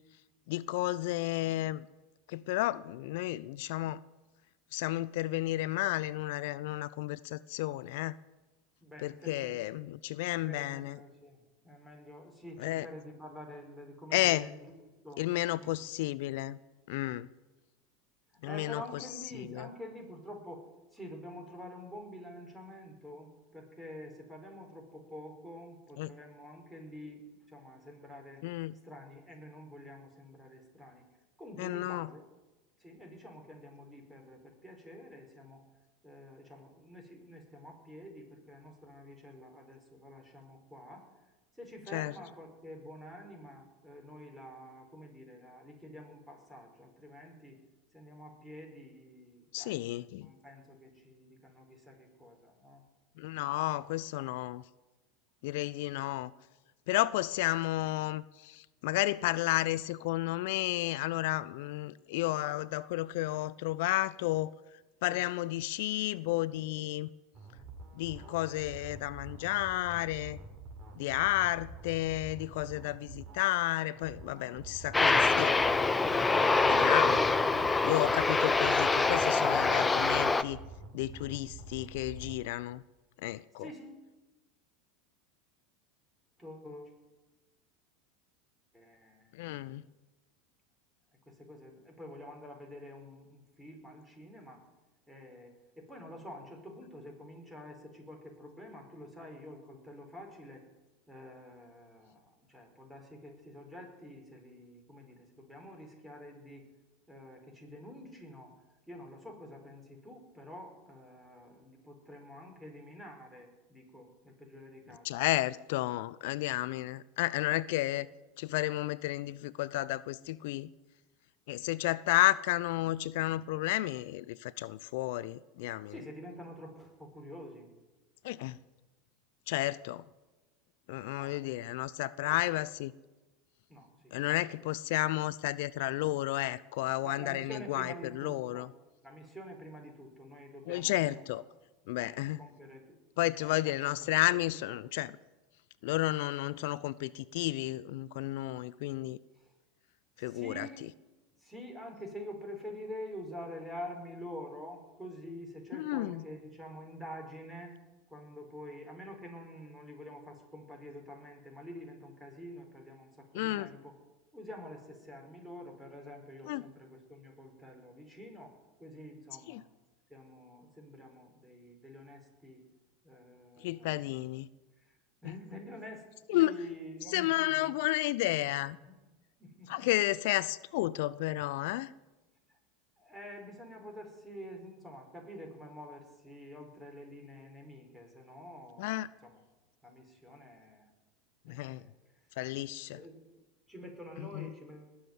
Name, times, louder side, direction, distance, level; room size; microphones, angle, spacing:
voice 1, 0.5-1.8 2.3-4.0 4.7-8.2 9.0-11.0 12.6-12.9 14.1-14.5 15.2-16.6 16.9-17.3 18.4-18.8 19.3-19.7 26.0-26.1 28.4-28.8 31.6-32.1 41.9-42.1 49.5-50.3 53.2-54.6 55.4-56.3 56.9-64.5 65.0-67.1 68.0-70.4 71.0-75.7 76.7-77.2 77.8-80.6 80.9-82.8 83.2-83.7 89.3-89.8 115.0-118.1 118.4-120.7 121.5-125.9 128.2-128.6 129.5-130.0 130.9-132.9 134.1-138.7 140.7-141.4 141.9-142.4 143.2-145.2 145.8-149.2 150.2-150.7 155.7-156.2 163.3-163.7 166.5-166.6 169.5-169.6 173.6-174.5 175.2-175.3 176.3-176.5 177.1-178.8 179.7-181.9 188.8-189.1 191.5-191.8 192.4-193.0 194.3-194.5, left 17 dB, 70° left, 0.4 m, -32 dB
voice 2, 8.8-9.6 10.2-14.6 15.0-15.3 15.6-15.8 18.4-20.6 20.9-28.4 28.8-31.0 31.4-32.2 32.8-35.6 36.0-41.1 41.5-47.6 47.9-49.8 50.2-52.8 65.1-65.2 83.6-84.0 86.4-86.9 88.7-89.8 91.3-94.6 95.1-100.6 101.1-106.7 107.1-108.6 108.9-115.2 125.9-127.7 131.1-131.7 132.2-132.4 133.7-134.7 137.0-138.6 139.0-141.4 142.0-142.1 142.4-144.0 144.7-144.8 149.4-149.5 150.3-150.9 151.4-157.8 158.1-163.9 164.3-169.7 170.1-172.6 173.0-174.1 174.9-175.0 175.2-177.7 178.8-179.0 179.4-179.9 183.0-189.4 189.8-190.9 191.5-191.9 192.9-193.4 193.7-194.9, left 1 dB, 5° right, 5.3 m, -48 dB
sound 1, 67.3-82.4, right 3 dB, 45° right, 3.8 m, -48 dB
Aircraft, 74.9-80.4, left 3 dB, 15° left, 0.8 m, -25 dB
19.5 x 7.1 x 9.4 m
hypercardioid pair, 95°, 0 cm